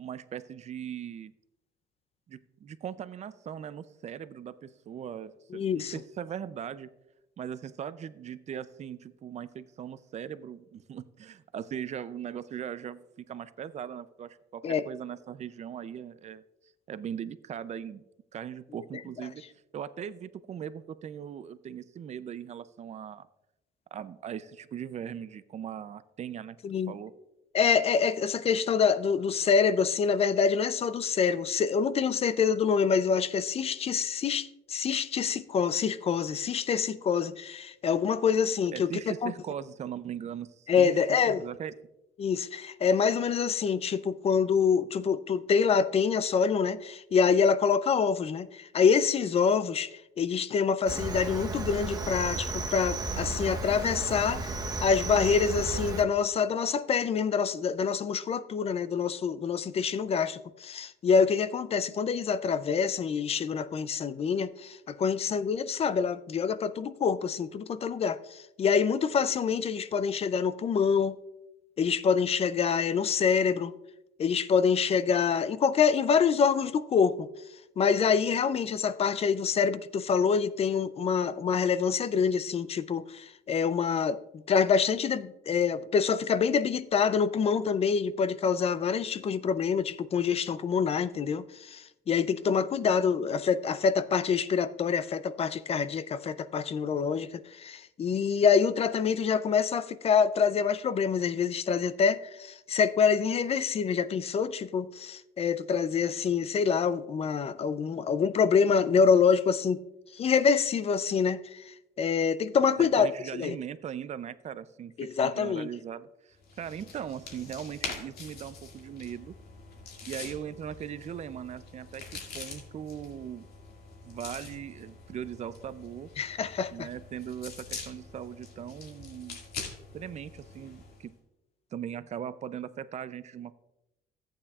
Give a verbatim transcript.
uma espécie de, de, de contaminação, né, no cérebro da pessoa. Isso. Não sei se isso é verdade, mas assim, só de, de ter assim, tipo, uma infecção no cérebro, assim, já, o negócio já, já fica mais pesado, né? Porque eu acho que qualquer é. coisa nessa região aí é, é, é bem delicada. Em carne de porco, é inclusive, eu até evito comer porque eu tenho, eu tenho esse medo aí em relação a, a, a esse tipo de verme, de como a tenha, né, que Sim. você falou. É, é, é, essa questão da, do, do cérebro, assim, na verdade, não é só do cérebro. Eu não tenho certeza do nome, mas eu acho que é cisticose, cisticose, cistercicose. É alguma coisa assim. É que, que cistercose, se eu não me engano. É, é, isso. É mais ou menos assim, tipo, quando tipo, tu tem lá, tem a sólium, né? E aí ela coloca ovos, né? Aí esses ovos, eles têm uma facilidade muito grande para, tipo, para, assim, atravessar as barreiras assim da nossa da nossa pele mesmo, da nossa da, da nossa musculatura, né, do nosso do nosso intestino gástrico. E aí o que que acontece quando eles atravessam e eles chegam na corrente sanguínea? A corrente sanguínea, tu sabe, ela joga para todo o corpo, assim, tudo quanto é lugar. E aí muito facilmente eles podem chegar no pulmão, eles podem chegar é, no cérebro, eles podem chegar em qualquer em vários órgãos do corpo. Mas aí realmente essa parte aí do cérebro que tu falou, ele tem uma uma relevância grande, assim, tipo É uma, traz bastante, é, a pessoa fica bem debilitada no pulmão também, ele pode causar vários tipos de problemas, tipo congestão pulmonar, entendeu? E aí tem que tomar cuidado, afeta, afeta a parte respiratória, afeta a parte cardíaca, afeta a parte neurológica, e aí o tratamento já começa a ficar, trazer mais problemas, às vezes trazer até sequelas irreversíveis. Já pensou, tipo, é, tu trazer assim, sei lá, uma, algum, algum problema neurológico assim, irreversível assim, né? É, tem que tomar cuidado. É de alimento ainda, né, cara? Assim, exatamente. Cara, então, assim, realmente isso me dá um pouco de medo. E aí eu entro naquele dilema, né? Assim, até que ponto vale priorizar o sabor, né? Tendo essa questão de saúde tão premente, assim, que também acaba podendo afetar a gente de uma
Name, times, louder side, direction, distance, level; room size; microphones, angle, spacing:
voice 1, 0.0-1.3 2.3-6.9 7.4-16.4 16.9-18.0 18.3-19.4 19.7-23.3 23.9-26.6 26.9-27.1 38.7-41.7 112.6-119.3 120.0-123.5 124.0-126.1 126.7-129.4 129.9-131.1 131.7-133.5, right 9 dB, 40° right, 0.5 m, -39 dB
voice 2, 5.5-5.9 14.6-14.8 26.6-26.9 27.5-38.9 39.2-39.3 40.7-41.4 42.2-71.2 71.8-73.7 74.2-77.3 77.8-84.2 84.5-109.8 110.1-113.1 113.4-113.6 115.0-115.7 126.2-126.9, left 6 dB, 35° left, 0.5 m, -26 dB
Cricket, 50.9-56.0, right 3 dB, 25° right, 1.0 m, -34 dB
sound 1, 116.4-131.1, left 4 dB, 65° left, 2.1 m, -44 dB
14.0 x 8.8 x 2.4 m
cardioid pair, 110°, 17 cm